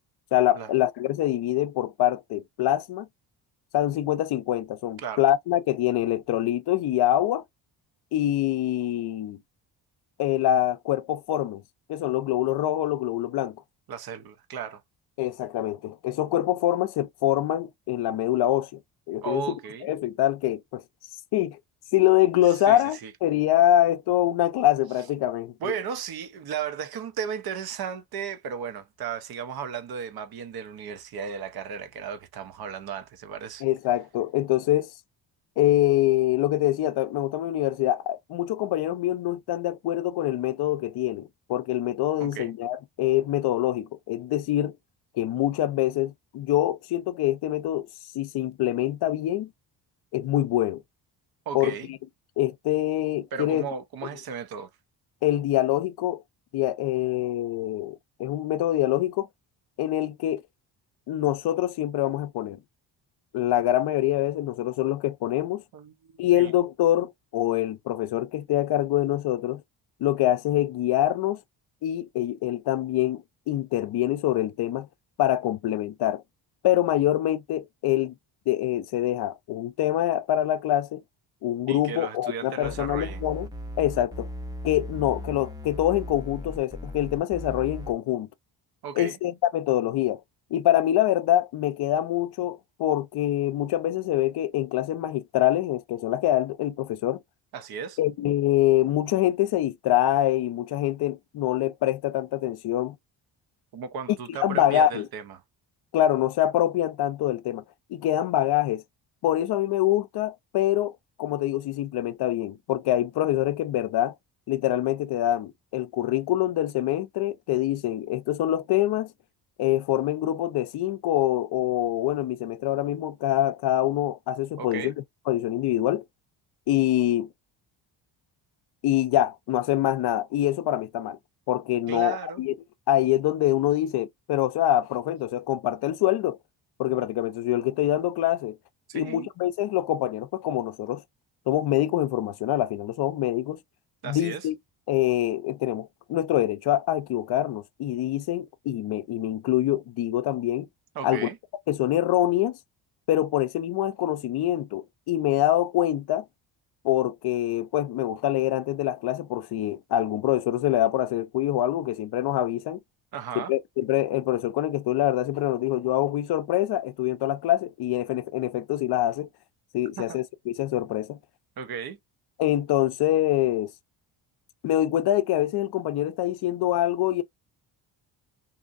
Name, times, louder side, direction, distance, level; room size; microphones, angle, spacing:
voice 1, 0.3-3.1 3.7-7.4 8.1-9.4 10.2-11.6 11.9-13.6 15.2-18.8 19.1-19.4 19.8-20.8 21.3-21.6 21.9-25.5 33.6-34.9 35.6-44.7 45.2-47.9 48.1-49.5 50.1-50.8 51.5-52.0 52.4-53.7 55.2-56.2 56.5-59.3 59.8-60.4 61.1-62.6 63.3-65.6 66.2-69.6 70.0-71.4 71.8-74.9 75.2-76.2 76.6-78.1 78.5-81.0 81.4-83.5 83.8-84.3 84.6-88.3 88.9-90.2 90.5-97.2 98.0-103.0 104.4-105.1 105.9-107.6 107.9-108.8 109.2-110.9 111.2-114.1 114.5-119.1 119.6-124.9 125.3-126.0 126.7-127.3 128.8-131.2 131.5-132.6 132.9-136.4 136.8-138.6 138.9-141.0 141.5-143.6 144.0-144.5 144.9-150.7 151.0-151.3 151.7-152.6 153.1-156.2 156.8-162.8 163.4-169.3 169.7-171.2 172.4-173.7 174.6-177.2, left 13 dB, 60° left, 0.5 m, -25 dB
voice 2, 13.9-14.8 19.2-19.9 22.5-23.1 25.6-33.6 42.2-42.5 51.5-51.9 53.3-54.7 65.7-66.5 81.7-83.2 88.8-89.2 97.5-98.0 103.7-105.4 124.6-124.9 131.9-132.4 138.9-139.3 144.0-144.5 150.9-151.4 163.1-163.5 170.0-170.2 171.6-172.0, right 7 dB, 50° right, 0.6 m, -35 dB
sound 1, 82.6-87.9, equal, 10° right, 0.4 m, -37 dB
2.7 x 2.5 x 2.4 m
cardioid pair, 90°, 46 cm